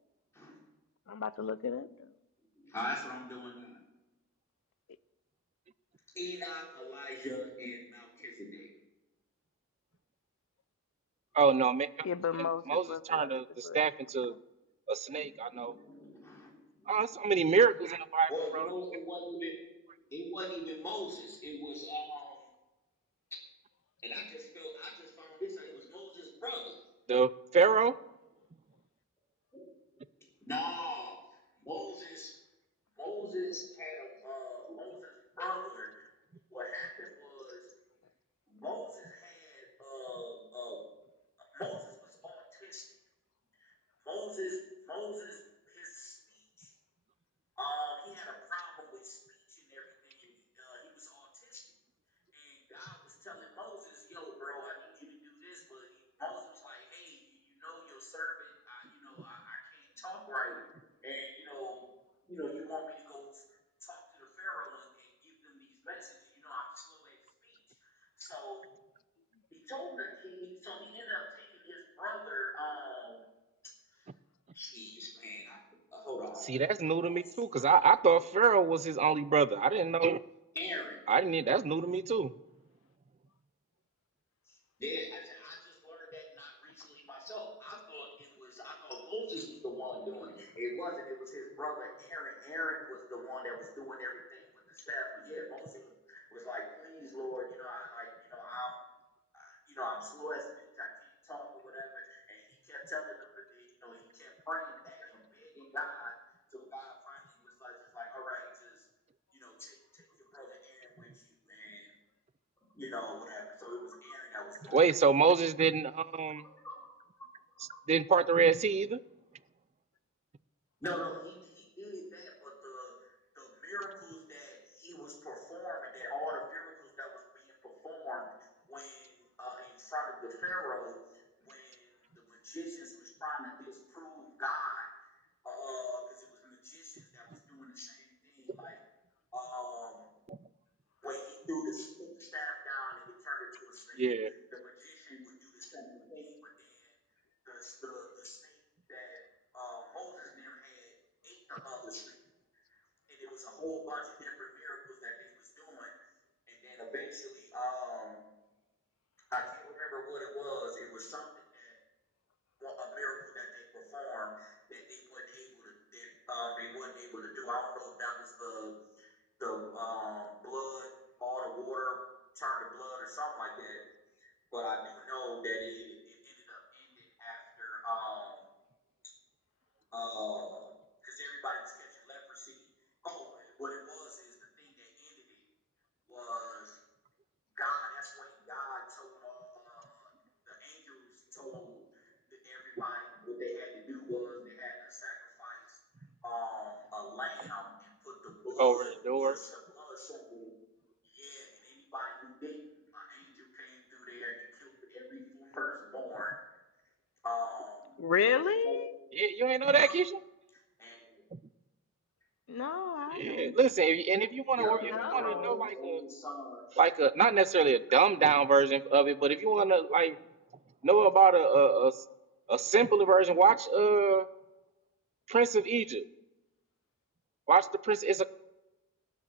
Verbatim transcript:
I'm about to look it up. Oh, that's what I'm doing now. Enoch, Elijah, and Melchizedek. Oh no, man. Yeah, but Moses, Moses turned the, the staff into a snake. I know. Oh, so many miracles in the Bible, well, bro. No, it wasn't even. It wasn't even Moses. It was um, and I just felt. I just found this out. It was Moses' brother. The Pharaoh. No, Moses. Moses had a uh, Moses' brother. What happened was Moses had uh, uh Moses was autistic. Moses, Moses, his speech, uh, he had a problem with speech and everything, and he, uh, he was autistic. And God was telling Moses, yo, bro, I need you to do this, but he, Moses was like, hey, you, you know your servant, I, you know, I, I can't talk right, and, you know, you know, you want me to go talk to the Pharaoh and, and give them these messages, you know, I'm slow at speech. So he told her, he, so he ended up taking his brother, um, Jeez, man. I, uh, hold on. See, that's new to me too, because I, I thought Pharaoh was his only brother. I didn't know. Aaron. I didn't. That's new to me too. Yeah, I, I just learned that not recently myself. I thought it was. I thought Moses was the one doing it. It wasn't. It was his brother Aaron. Aaron was the one that was doing everything with the staff. But yeah, Moses was, was like, "Please, Lord, you know, I like, you know, I'm, you know, I'm slow at speech. I can't talk or whatever." And he kept telling them that, you know, he kept praying, asking, begging God. So God finally was like, just like, all right, just, you know, take take your brother Aaron with you, and you know, whatever. So it was Aaron that was going. Wait, so Moses didn't um didn't part the Red Sea either? No, no, he he did that, but the the miracles that he was performing, that all the miracles that was being performed when uh, in front of the Pharaoh, when the magicians was trying to disprove God, uh, because it was magicians that was doing the same thing, like um when he threw the, the staff down and it turned into a snake. Yeah. The magician would do the same thing, but then the the, the snake that uh, Moses and them had ate the other snake, and it was a whole bunch of different miracles that they was doing, and then eventually, um, I can't remember what it was. It was something that well, a miracle that they performed that they weren't able to that um they weren't able to do. I don't know if that was the the um blood, all the water turned to blood or something like that. But I do know that it, it ended up ending after um uh because everybody was catching leprosy. Oh, what it was is the thing that ended it was God. That's when God told uh, the angels told everybody what they had to do was they had to sacrifice um a lamb and put the blood over the door. The blood symbol. Yeah, and anybody who didn't, an angel came through there and killed every firstborn. Um, really? You, you ain't know that, Keisha? No, I yeah. Don't. Listen, if you, and if you want to, if you want to know like a, like a, not necessarily a dumbed down version of it, but if you want to like know about a a, a, a simpler version, watch uh Prince of Egypt. Watch the Prince. It's a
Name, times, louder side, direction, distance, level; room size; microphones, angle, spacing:
voice 1, 1.1-2.1 12.0-13.8 208.0-209.0 212.5-213.6 214.8-215.7, left 7 dB, 70° left, 0.5 m, -33 dB
voice 2, 2.6-3.8 6.1-8.7 15.5-17.0 18.3-19.5 20.1-22.4 24.0-26.8 29.5-29.6 30.4-31.2 31.7-32.3 33.0-36.1 36.5-37.6 38.5-40.8 41.5-42.8 43.6-43.7 44.1-44.6 44.9-45.4 45.7-46.2 46.6-46.7 47.6-49.2 49.5-51.6 52.3-55.9 56.2-57.2 57.6-60.6 61.0-61.9 62.3-63.3 63.8-67.2 67.4-67.6 68.2-68.7 69.7-73.2 73.6-73.7 74.5-75.6 75.9-76.6 77.0-77.2 77.6-77.7 80.6-81.0 84.5-94.5 94.7-98.7 99.3-100.4 100.8-100.9 101.2-106.1 106.5-107.2 107.6-108.8 109.4-110.0 110.3-111.1 111.5-111.9 112.8-114.8 116.6-116.8 117.7-117.8 120.8-128.2 128.7-129.1 129.4-131.9 132.4-134.9 135.4-138.1 138.3-138.8 139.3-140.0 141.0-144.4 144.8-146.3 146.6-146.9 147.5-148.5 148.9-149.2 149.5-150.9 151.2-152.1 153.2-155.3 155.6-155.9 156.5-158.2 159.3-161.3 161.5-161.7 162.6-168.7 169.0-169.1 169.4-170.9 171.2-172.0 172.4-173.8 174.2-178.4 179.9-180.7 181.0-182.5 183.0-185.4 186.1-186.8 187.6-190.1 190.5-192.1 192.4-195.6 196.2-198.9 199.2-200.5 201.1-202.2 202.4-202.6 202.9-206.4 207.2-208.0 208.6-208.8 209.7-209.9 210.8-211.2 214.6-216.7, left 1 dB, 10° left, 3.6 m, -43 dB
voice 3, 11.4-11.9 12.7-14.3 14.9-15.7 16.9-18.7 27.1-27.9 76.5-80.2 81.1-82.3 114.7-116.4 117.9-119.0 140.3-140.4 144.0-144.3 198.6-199.4 209.2-210.1 213.1-214.8 215.1-216.0 216.8-220.2 220.8-221.9 222.5-224.3 225.3-226.0 227.5-228.3, right 5 dB, 30° right, 0.3 m, -26 dB
12.5 x 8.6 x 7.6 m
head